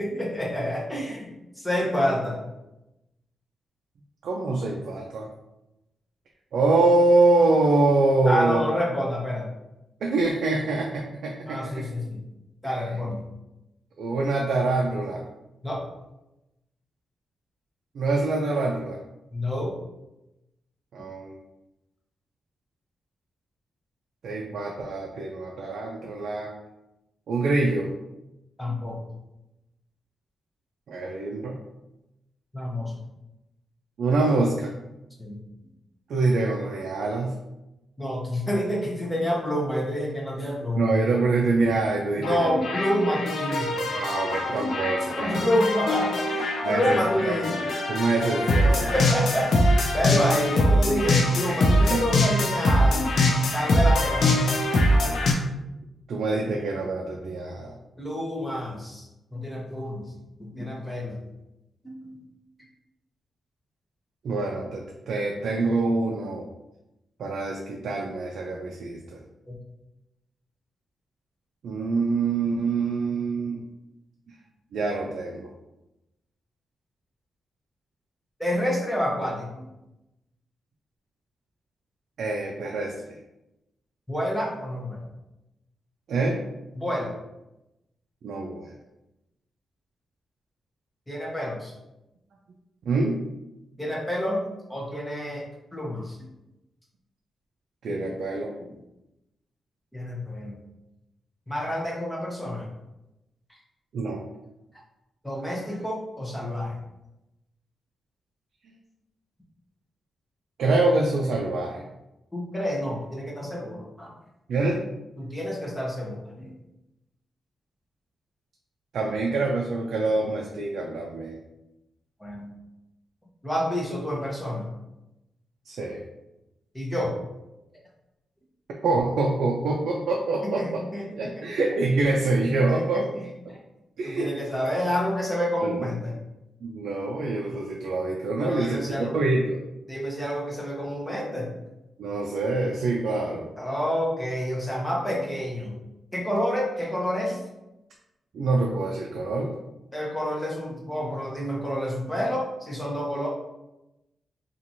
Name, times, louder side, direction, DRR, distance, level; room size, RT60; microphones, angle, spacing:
voice 1, 0.0-2.4 8.3-9.5 11.5-12.2 12.6-13.2 15.6-15.8 19.3-19.7 28.6-29.0 30.9-31.0 32.5-32.9 35.2-35.4 38.0-40.8 42.2-43.9 45.0-47.7 48.7-53.0 53.5-54.6 58.0-59.1 59.3-60.1 60.4-61.2 61.8-62.2 69.5-69.6 78.4-79.7 84.1-85.0 86.8-87.1 91.1-91.7 93.8-94.4 94.7-95.4 95.7-96.3 97.9-98.0 99.9-100.6 101.5-102.7 105.2-106.8 112.3-114.1 115.2-116.5 122.2-122.5 123.4-124.7 126.7-127.1 130.4-131.4 132.7-133.6 134.0-136.1 138.4-139.2 139.9-141.5 143.6-145.8 146.1-147.4 149.9-153.3, equal, 10° left, -2 dB, 0.7 m, -28 dB
voice 2, 4.2-5.3 6.5-8.6 10.0-11.8 14.0-15.2 17.9-19.0 20.9-21.4 24.2-26.5 27.3-27.9 30.9-31.6 34.0-34.7 36.1-37.4 40.8-42.5 43.9-45.5 46.6-47.3 47.9-49.0 51.9-52.0 56.1-57.8 64.2-66.5 67.2-69.2 71.6-73.7 74.7-75.5 82.2-82.9 86.1-86.4 88.2-88.7 92.9-93.2 97.8-98.5 103.9-104.2 110.6-111.8 114.5-114.8 118.9-121.4 125.7-126.0 128.8-130.6 131.2-133.0 133.5-133.6 134.0-134.3 135.6-135.9 136.6-139.6 142.0-143.5 148.3-149.5, right 3 dB, 80° right, 0 dB, 0.3 m, -25 dB
sound 1, 42.2-55.3, left 1 dB, 70° left, 0.4 m, -23 dB
2.9 x 2.4 x 2.6 m, 0.93 s
cardioid pair, 110°, 0 cm